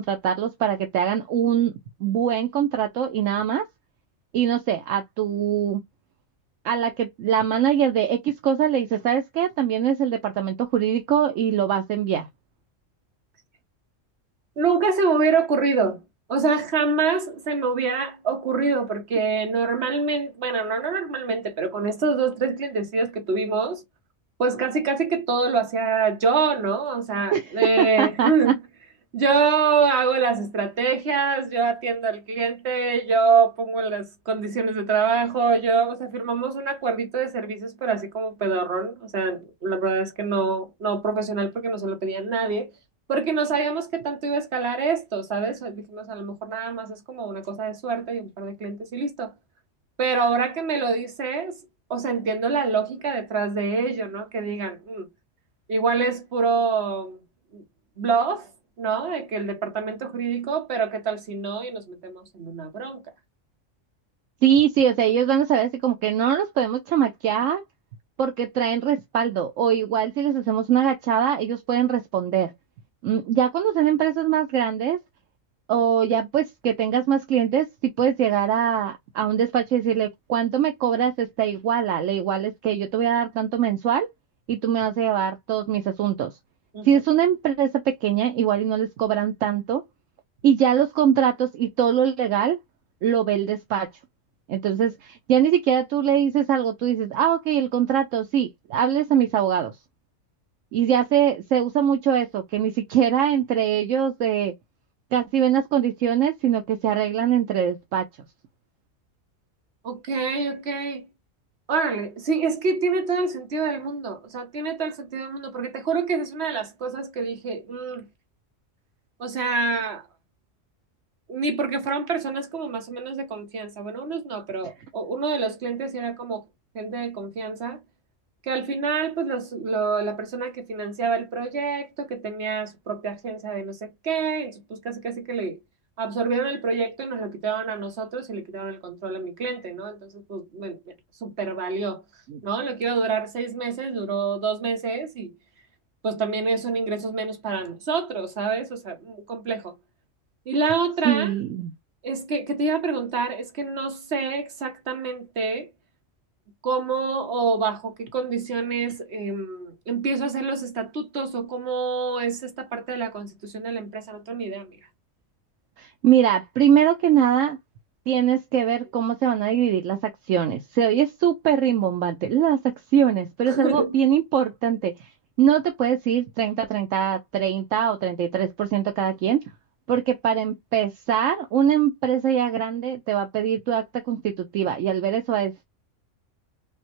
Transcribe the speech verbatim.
contratarlos para que te hagan un buen contrato y nada más. Y no sé, a tu, a la que la manager de X cosa le dice, ¿sabes qué? También es el departamento jurídico y lo vas a enviar. Nunca se me hubiera ocurrido. O sea, jamás se me hubiera ocurrido porque normalmente, bueno, no, no normalmente, pero con estos dos, tres clientecidos que tuvimos, pues casi, casi que todo lo hacía yo, ¿no? O sea, eh, yo hago las estrategias, yo atiendo al cliente, yo pongo las condiciones de trabajo, yo, o sea, firmamos un acuerdito de servicios, pero así como pedorrón, o sea, la verdad es que no, no profesional porque no se lo pedía nadie, porque no sabíamos qué tanto iba a escalar esto, ¿sabes? Dijimos, a lo mejor nada más es como una cosa de suerte y un par de clientes y listo. Pero ahora que me lo dices, o sea, entiendo la lógica detrás de ello, ¿no? Que digan, mmm, igual es puro bluff, ¿no? De que el departamento jurídico, pero qué tal si no y nos metemos en una bronca. Sí, sí, o sea, ellos van a saber así como que no nos podemos chamaquear porque traen respaldo, o igual si les hacemos una agachada, ellos pueden responder. Ya cuando sean empresas más grandes, o ya pues que tengas más clientes, sí puedes llegar a, a un despacho y decirle, ¿cuánto me cobras esta iguala? La igual es que yo te voy a dar tanto mensual y tú me vas a llevar todos mis asuntos. Uh-huh. Si es una empresa pequeña, igual y no les cobran tanto, y ya los contratos y todo lo legal lo ve el despacho. Entonces, ya ni siquiera tú le dices algo, tú dices, ah, ok, el contrato, sí, hables a mis abogados. Y ya se, se usa mucho eso, que ni siquiera entre ellos de casi ven las condiciones, sino que se arreglan entre despachos. Ok, ok. Órale, sí, es que tiene todo el sentido del mundo, o sea, tiene todo el sentido del mundo, porque te juro que esa es una de las cosas que dije, mmm, o sea, ni porque fueron personas como más o menos de confianza, bueno, unos no, pero uno de los clientes era como gente de confianza, que al final, pues, los, lo, la persona que financiaba el proyecto, que tenía su propia agencia de no sé qué, pues casi casi que le absorbieron el proyecto y nos lo quitaron a nosotros y le quitaron el control a mi cliente, ¿no? Entonces, pues, bueno, súper valió, ¿no? Lo que iba a durar seis meses, duró dos meses y, pues, también son ingresos menos para nosotros, ¿sabes? O sea, muy complejo. Y la otra sí. es que, que te iba a preguntar, es que no sé exactamente cómo o bajo qué condiciones eh, empiezo a hacer los estatutos o cómo es esta parte de la constitución de la empresa. No tengo ni idea, amiga. Mira, primero que nada, tienes que ver cómo se van a dividir las acciones. Se oye súper rimbombante, las acciones, pero es algo bien importante. No te puedes ir treinta, treinta, treinta o treinta y tres por ciento cada quien, porque para empezar, una empresa ya grande te va a pedir tu acta constitutiva y al ver eso es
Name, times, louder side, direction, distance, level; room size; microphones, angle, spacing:
voice 1, 0.0-1.7 2.0-3.7 4.3-5.8 6.6-12.3 27.3-28.5 64.4-67.6 68.2-72.5 73.0-75.0 75.7-84.1 84.5-86.3 86.8-89.8 90.4-92.6 93.0-93.9 94.5-99.7 100.7-104.5 105.1-108.0 142.3-142.4 151.0-151.7 165.8-167.6 168.1-175.1 175.4-179.4 179.9-185.5, right 9 dB, 75° right, 1.0 m, -22 dB
voice 2, 14.6-16.0 16.3-23.8 24.4-28.6 29.1-42.7 43.1-49.3 50.0-51.6 51.9-55.1 55.7-57.2 57.5-57.6 58.0-58.5 58.8-63.0 86.7-87.0 109.8-111.1 111.7-118.1 119.2-120.0 121.3-126.4 126.7-127.8 128.5-135.6 136.0-140.8 141.2-142.0 142.4-145.3 146.0-149.7 150.5-151.4 152.0-155.7 156.6-164.8 173.5-174.0, right 5 dB, 55° right, 1.3 m, -26 dB
5.4 x 2.1 x 2.8 m
omnidirectional pair, 1.3 m